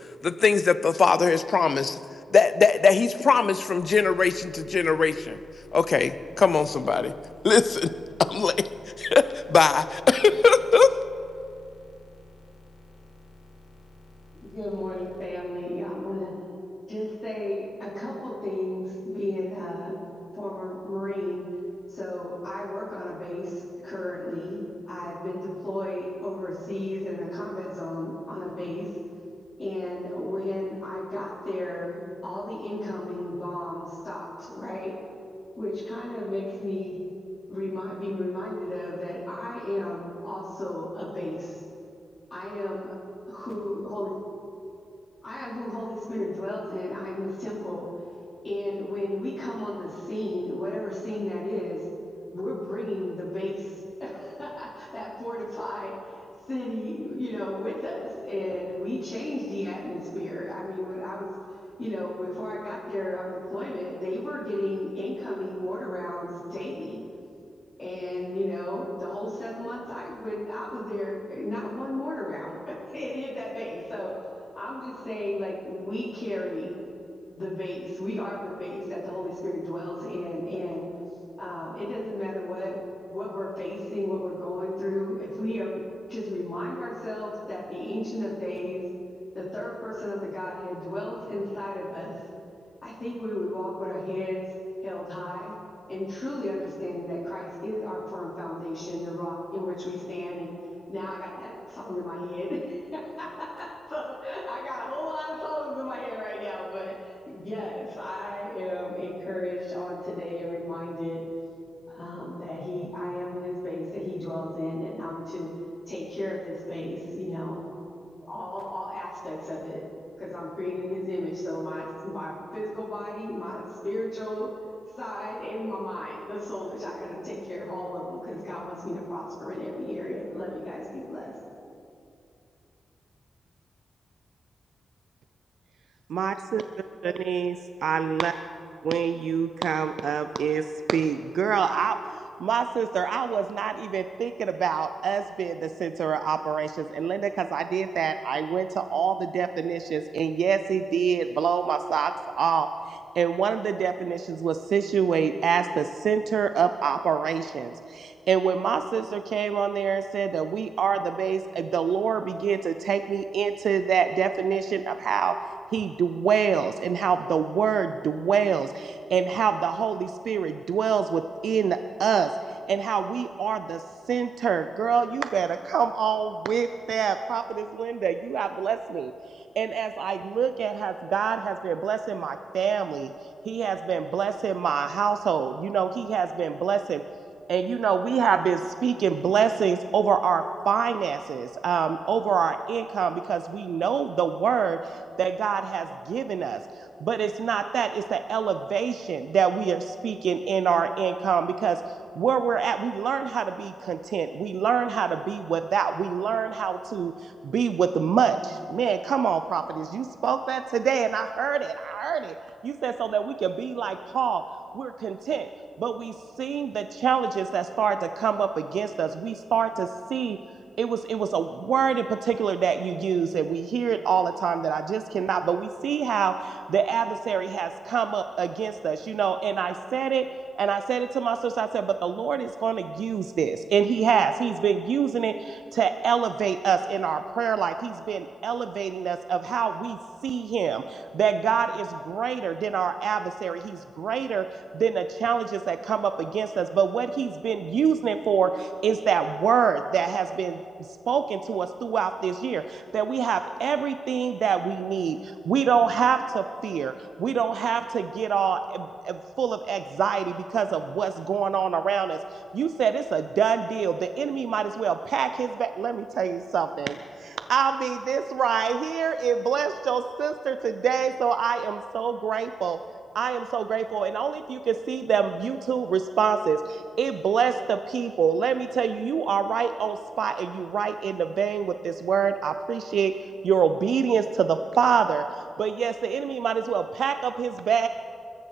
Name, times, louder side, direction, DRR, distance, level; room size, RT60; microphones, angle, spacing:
voice 1, 0.2-2.0 2.3-5.4 5.7-7.1 7.4-7.9 8.2-8.7 9.0-11.0, left 5 dB, 50° left, 15 dB, 0.5 m, -21 dB
sound 1, 3.8-15.3, left 1 dB, 75° left, 2.5 m, -51 dB
voice 2, 14.4-16.3 16.9-20.0 20.3-21.4 21.9-28.9 29.6-34.9 35.6-37.0 37.5-41.6 42.3-42.9 43.3-44.1 45.2-47.9 48.4-51.8 52.3-61.3 61.8-67.0 67.8-74.1 74.5-76.7 77.3-80.8 81.4-85.8 86.1-88.8 89.3-92.2 92.8-94.4 94.8-95.5 95.9-100.5 100.9-102.8 103.2-103.3 103.6-111.2 111.9-115.5 115.9-117.6 118.3-119.8 120.2-124.5 125.0-131.3, left 1 dB, 30° left, -11 dB, 4.7 m, -33 dB
voice 3, 136.1-136.6 137.0-137.5 137.8-138.3 138.8-165.3 165.7-179.1 179.6-183.1 183.4-187.0 187.5-201.8 202.2-212.4 212.6-214.4 214.7-215.5 215.8-220.4 220.8-230.3 230.6-244.5 244.7-250.6 251.1-256.9 257.2-272.8 273.1-283.1 283.4-287.9, right 7 dB, 85° right, 10 dB, 0.4 m, -26 dB
22.0 x 13.5 x 4.5 m, 2.6 s
wide cardioid pair, 105°, 0 cm